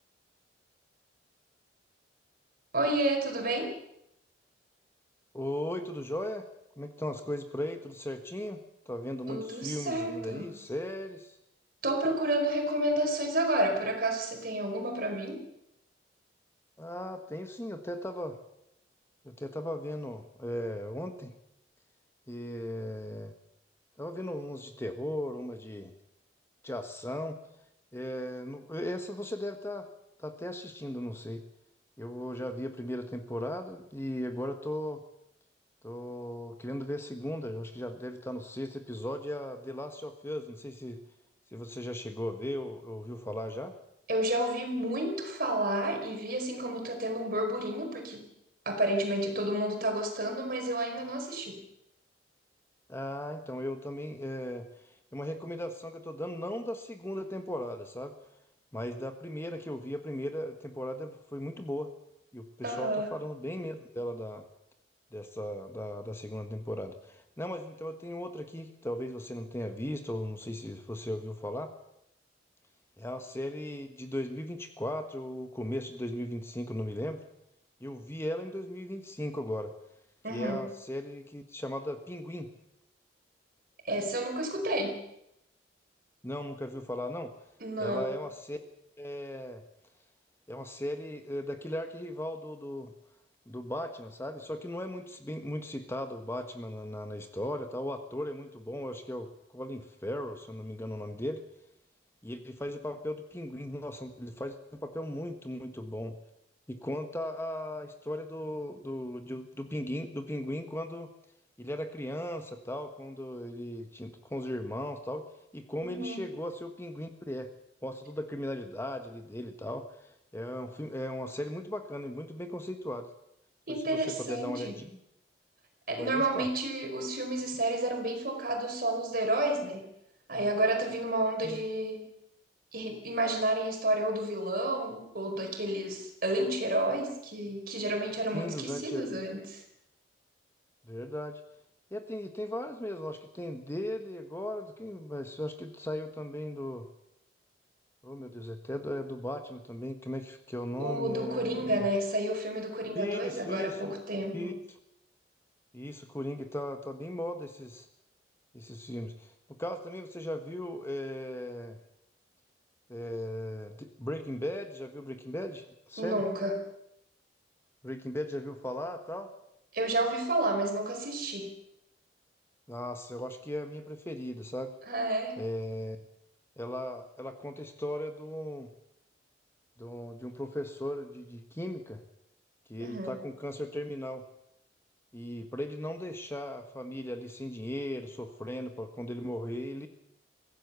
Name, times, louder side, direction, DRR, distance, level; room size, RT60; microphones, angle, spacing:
voice 1, 2.7-3.8 9.3-10.5 11.8-15.4 44.1-48.3 48.6-51.6 62.6-63.1 80.2-80.7 83.8-85.0 87.6-88.2 115.8-116.3 123.7-124.8 125.9-129.9 130.3-132.1 132.7-139.6 150.8-154.5 166.0-166.5 169.7-171.5 174.9-175.3 182.8-183.2, right 1 dB, 55° right, 4 dB, 4.9 m, -30 dB
voice 2, 5.3-6.5 6.8-11.4 16.8-18.4 19.2-21.3 22.3-23.3 24.0-25.9 26.6-27.4 27.9-29.9 30.2-31.5 32.0-35.0 35.8-41.0 41.5-43.7 52.9-58.1 58.7-61.9 62.3-64.4 65.1-71.7 73.0-77.2 77.8-79.7 80.3-82.5 86.2-87.3 87.8-88.6 89.0-89.6 90.5-92.9 93.5-101.4 102.2-106.2 106.7-111.1 111.6-115.2 115.5-117.5 117.8-123.1 123.7-125.0 125.9-126.5 131.4-131.6 138.3-139.2 140.8-141.4 141.9-146.9 148.0-151.9 152.9-154.0 154.3-154.8 155.7-157.9 158.5-161.8 162.9-166.2 167.8-169.3 172.7-174.7 175.4-176.0 176.6-178.7 179.8-182.0 182.7-184.2 185.1-189.9, left 1 dB, 15° left, 6 dB, 1.4 m, -37 dB
24.0 x 16.0 x 6.9 m, 0.79 s
head